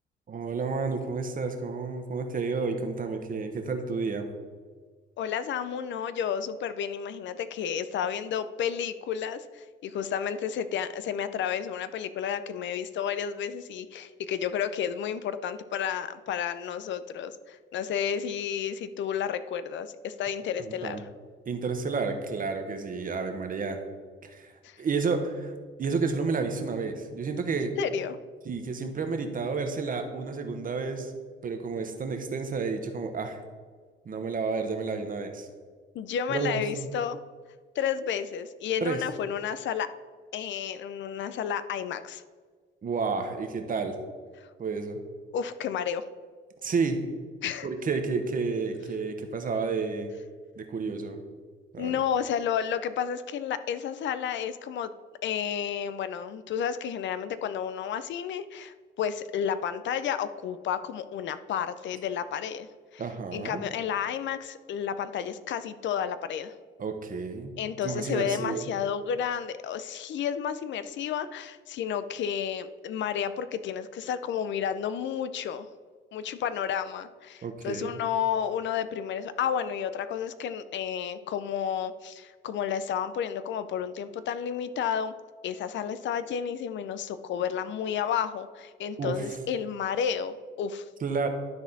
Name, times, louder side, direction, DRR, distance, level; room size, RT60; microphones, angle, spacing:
voice 1, 0.3-4.3 20.6-21.0 21.4-23.8 24.2-25.5 25.8-27.7 28.4-31.1 31.4-33.4 34.0-35.5 36.3-36.9 38.8-39.0 42.8-44.0 44.6-45.0 46.6-47.0 47.6-50.1 50.6-51.2 51.7-52.0 63.0-63.7 66.8-67.6 67.8-68.7 77.4-78.0 89.0-89.2 91.0-91.3, right 4 dB, 45° right, 6 dB, 1.1 m, -31 dB
voice 2, 5.2-21.1 24.6-24.8 27.8-28.2 35.9-37.2 37.8-39.9 40.3-42.2 44.4-44.5 45.3-46.1 47.4-47.7 51.8-54.9 55.2-62.7 62.9-63.1 63.3-66.5 67.6-75.7 76.1-85.1 85.4-90.8, left 8 dB, 70° left, 12 dB, 0.5 m, -31 dB
12.5 x 4.1 x 4.0 m, 1.5 s
cardioid pair, 90°, 20 cm